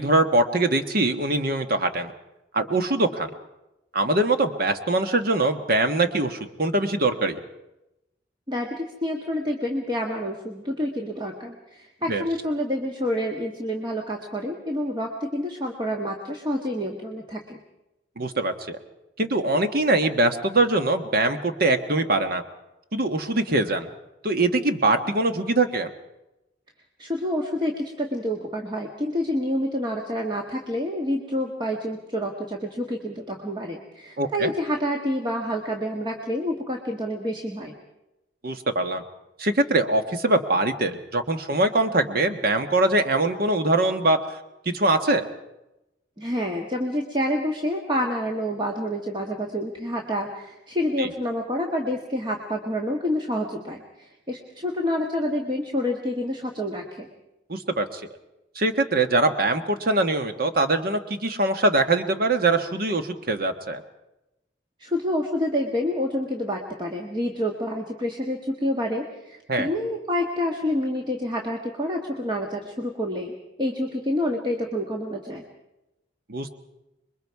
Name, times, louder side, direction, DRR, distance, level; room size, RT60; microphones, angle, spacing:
voice 1, 0.0-2.1 2.5-3.3 3.9-7.4 12.1-12.2 18.2-18.8 19.2-22.4 22.9-23.9 24.2-25.9 34.2-34.5 38.4-39.0 39.4-44.2 44.6-45.2 51.0-51.1 57.5-58.0 58.5-63.8 69.5-69.7 76.3-76.5, right 2 dB, 55° right, 7 dB, 1.4 m, -23 dB
voice 2, 8.5-17.6 27.0-37.8 46.2-57.1 64.8-73.3 73.6-75.4, left 1 dB, 25° right, 1 dB, 1.6 m, -28 dB
27.0 x 22.5 x 4.7 m, 0.94 s
head